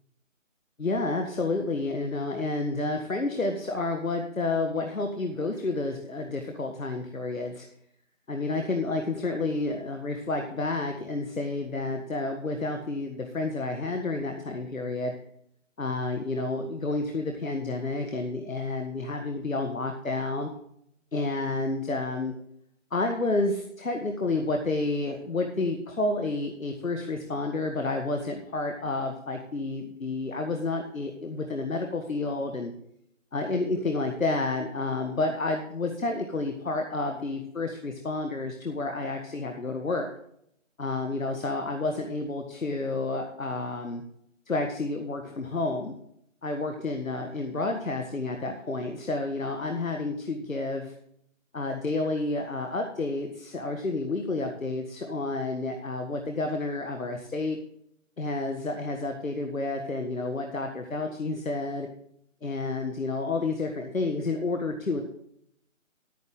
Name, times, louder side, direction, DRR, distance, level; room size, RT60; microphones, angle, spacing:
voice 1, 0.8-7.7 8.3-15.1 15.8-20.5 21.1-22.3 22.9-32.7 33.3-40.1 40.8-44.0 44.5-45.9 46.4-50.9 51.5-57.6 58.2-61.9 62.4-65.0, left 3 dB, 85° left, 4 dB, 1.6 m, -30 dB
12.0 x 9.3 x 3.8 m, 0.73 s
figure-of-eight pair, 180°, 40 cm